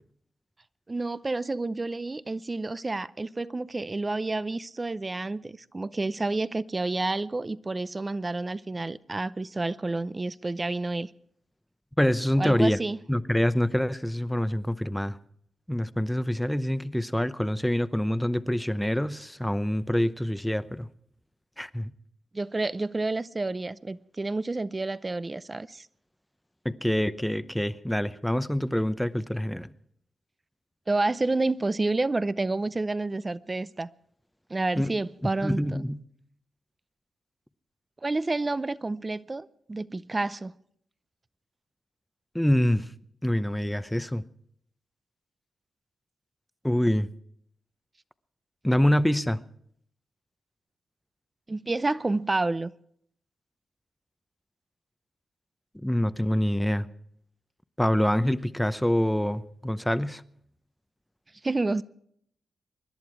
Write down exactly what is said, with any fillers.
No, pero según yo leí, él sí, lo, o sea, él fue como que él lo había visto desde antes, como que él sabía que aquí había algo y por eso mandaron al final a Cristóbal Colón y después ya vino él, Pero eso o son algo teorías. así. No creas, no creas que eso es información confirmada. Las fuentes oficiales dicen que Cristóbal Colón se vino con un montón de prisioneros a un proyecto suicida, pero Yo creo, yo creo en las teorías, me tiene mucho sentido la teoría, ¿sabes? ok, ok, ok. Dale, vamos con tu pregunta de cultura general. Te voy a hacer una imposible porque tengo muchas ganas de hacerte esta. A ver si de pronto. Mm. ¿Cuál es el nombre completo de Picasso? Mm, Uy, no me digas eso. Uy, dame una pista. Empieza con Pablo. No tengo ni idea. Pablo Ángel Picasso González.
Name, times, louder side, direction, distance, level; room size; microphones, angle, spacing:
voice 1, 0.9-11.1 12.4-13.0 22.3-25.9 30.9-33.9 34.5-35.6 38.0-40.5 51.5-52.7 61.4-61.8, right 2 dB, 30° right, 0.6 m, -29 dB
voice 2, 12.0-12.8 13.1-15.2 15.7-20.9 21.6-21.9 26.6-29.7 34.8-34.9 35.4-36.0 42.3-42.9 43.2-44.2 46.6-47.1 48.6-49.4 55.8-56.9 57.8-60.2, equal, 5° left, 0.8 m, -26 dB
25.5 x 11.5 x 4.7 m
cardioid pair, 60°, 0 cm